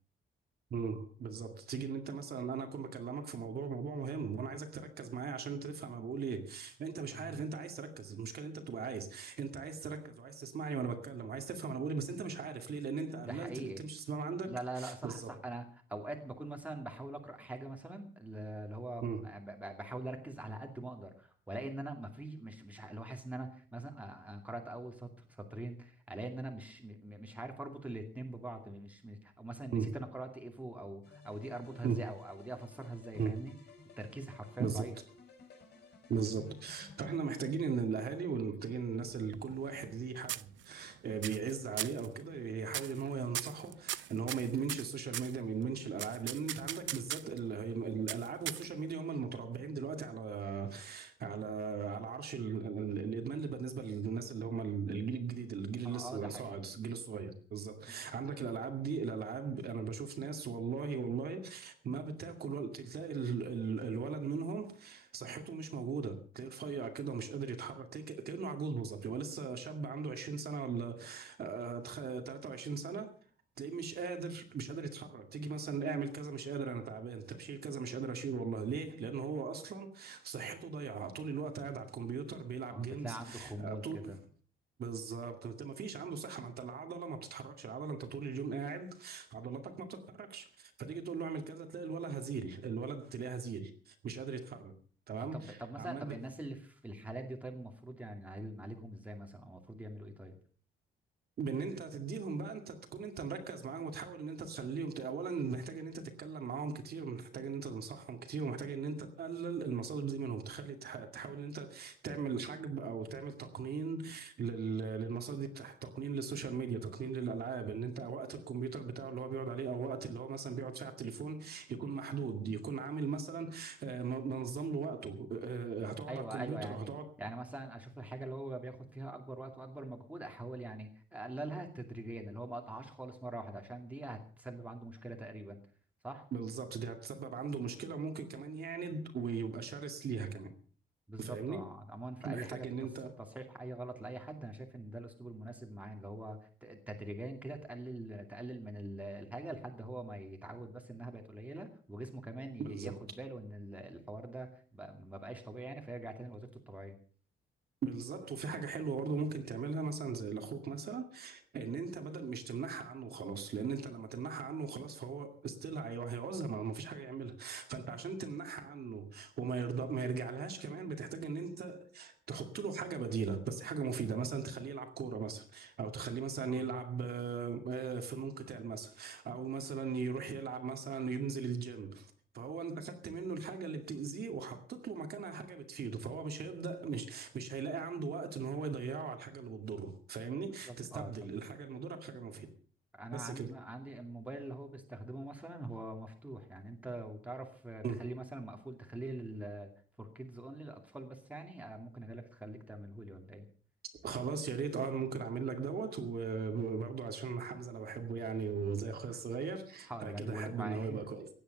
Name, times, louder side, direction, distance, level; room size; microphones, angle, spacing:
voice 1, 0.7-15.3 19.0-19.2 29.7-29.9 31.8-32.0 33.2-33.4 34.6-34.8 36.1-73.1 73.6-84.1 84.8-94.7 95.1-96.1 101.4-127.1 136.3-140.5 141.2-141.6 142.2-143.1 152.6-152.9 157.8-192.5 193.1-193.5 197.8-198.0 204.0-211.3, right 5 dB, 50° right, 2.3 m, -39 dB
voice 2, 7.1-7.4 13.2-13.8 14.5-33.5 34.0-34.9 55.8-56.6 57.9-58.0 82.7-84.2 95.3-100.4 126.1-126.9 127.2-135.6 136.0-136.3 141.1-142.7 143.2-157.0 176.4-176.7 190.7-191.1 192.9-199.7 200.0-203.5 209.1-209.2 209.8-211.0, right 1 dB, 5° right, 2.5 m, -44 dB
sound 1, 31.0-37.0, left 5 dB, 55° left, 4.7 m, -56 dB
sound 2, 39.1-40.0 40.3-40.9 41.2-41.5 41.8-42.1 42.7-43.0 43.3-45.3 46.0-47.4 48.1-48.9, right 13 dB, 70° right, 0.6 m, -39 dB
16.5 x 10.5 x 6.7 m
cardioid pair, 165°, 20 cm